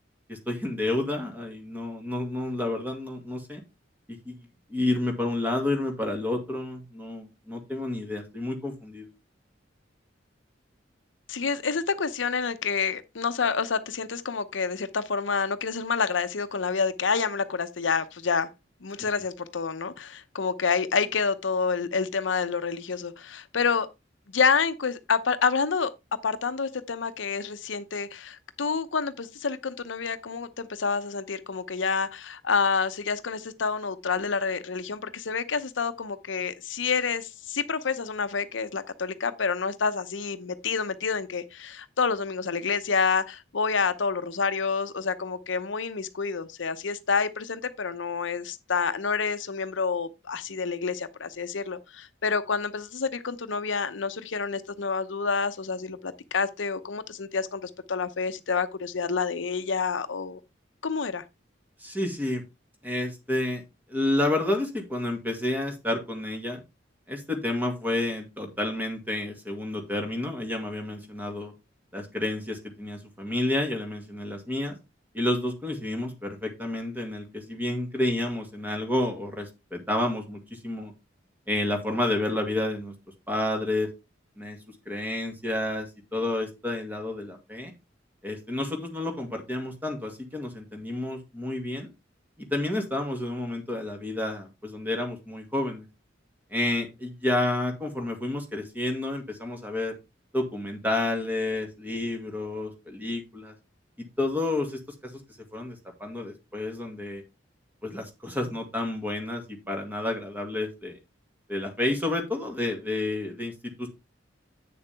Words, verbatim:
si estoy en deuda, ay, no no no, la verdad no no sé, y y irme para un lado, irme para el otro, no no tengo ni idea, estoy muy confundido. Sí, es es esta cuestión en la que no sa o sea, te sientes como que de cierta forma no quieres ser malagradecido con la vida de que: "Ay, ya me la curaste, ya, pues ya, muchas Sí. gracias por todo", ¿no? Como que ahí ahí quedó todo el el tema de lo religioso. Pero ya en cues apa hablando apartando este tema que es reciente, tú cuando empezaste a salir con tu novia, ¿cómo te empezabas a sentir? ¿Como que ya, ah, seguías con este estado neutral de la re religión? Porque se ve que has estado como que sí eres sí profesas una fe que es la católica, pero no estás así metido, metido en que todos los domingos a la iglesia, voy a todos los rosarios, o sea, como que muy inmiscuido, o sea, sí está ahí presente, pero no está no eres un miembro así de la iglesia, por así decirlo. Pero cuando empezaste a salir con tu novia, ¿no surgieron estas nuevas dudas? O sea, ¿si lo platicaste o cómo te sentías con respecto a la fe? ¿Si te daba curiosidad la de ella o cómo era? Sí, sí, este, la verdad es que cuando empecé a estar con ella, este tema fue totalmente segundo término. Ella me había mencionado las creencias que tenía su familia, yo le mencioné las mías, y los dos coincidimos perfectamente en el que si bien creíamos en algo o respetábamos muchísimo, eh, la forma de ver la vida de nuestros padres, eh, sus creencias y todo este lado de la fe, este, nosotros no lo compartíamos tanto, así que nos entendimos muy bien, y también estábamos en un momento de la vida, pues, donde éramos muy jóvenes. Eh, y ya conforme fuimos creciendo, empezamos a ver documentales, libros, películas, y todos estos casos que se fueron destapando después, donde, pues, las cosas no tan buenas y para nada agradables de de la fe, y sobre todo de de de institu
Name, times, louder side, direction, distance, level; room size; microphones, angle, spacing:
voice 1, 0.3-3.6 4.1-9.1 61.8-62.4 62.8-63.6 63.9-66.6 67.1-71.5 71.9-74.8 75.1-80.9 81.5-82.9 83.3-83.9 84.4-84.6 84.9-87.7 88.2-91.9 92.4-95.9 96.5-99.9 100.3-103.5 104.0-104.8 105.1-105.2 105.5-107.2 107.8-111.0 111.5-113.9, left 1 dB, 10° right, 2.1 m, -30 dB
voice 2, 11.3-18.5 18.8-23.9 24.3-25.9 26.2-60.4 60.8-61.2, left 5 dB, 85° left, 0.7 m, -28 dB
8.6 x 6.8 x 3.4 m
head